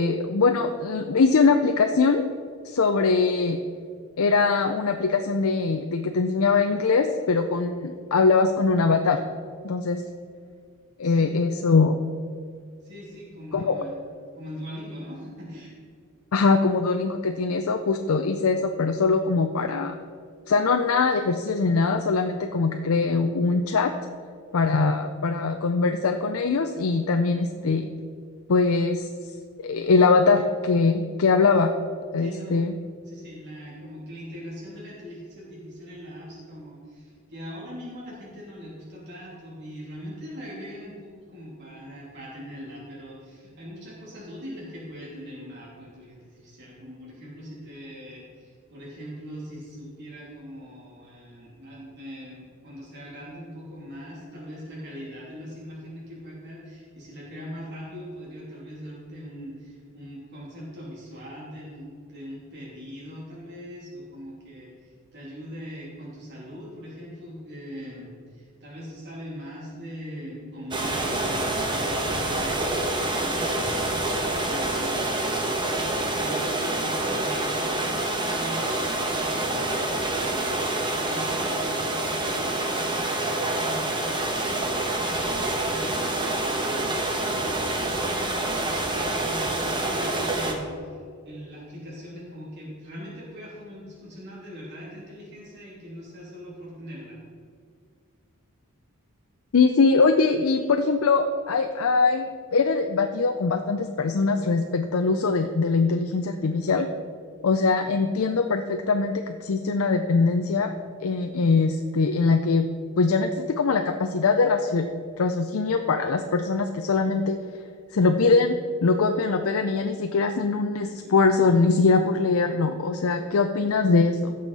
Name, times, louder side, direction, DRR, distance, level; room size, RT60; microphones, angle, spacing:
voice 1, 0.0-2.3 2.6-3.6 4.2-9.2 9.6-10.0 11.0-12.0 13.5-13.8 16.3-20.0 20.5-23.9 24.5-27.9 28.5-29.1 29.6-31.7 32.1-32.7 99.5-102.2 102.5-106.9 107.4-110.7 111.0-112.7 113.0-114.8 115.2-117.4 117.9-124.4, left 4 dB, 70° left, 5 dB, 0.5 m, -22 dB
voice 2, 11.0-11.4 12.8-14.1 14.4-15.8 32.2-32.6 33.1-97.2 121.0-121.1, equal, 55° right, -6 dB, 3.0 m, -41 dB
sound 1, 70.7-90.5, right 2 dB, 20° right, 1.1 m, -27 dB
16.0 x 6.4 x 4.2 m, 2.2 s
head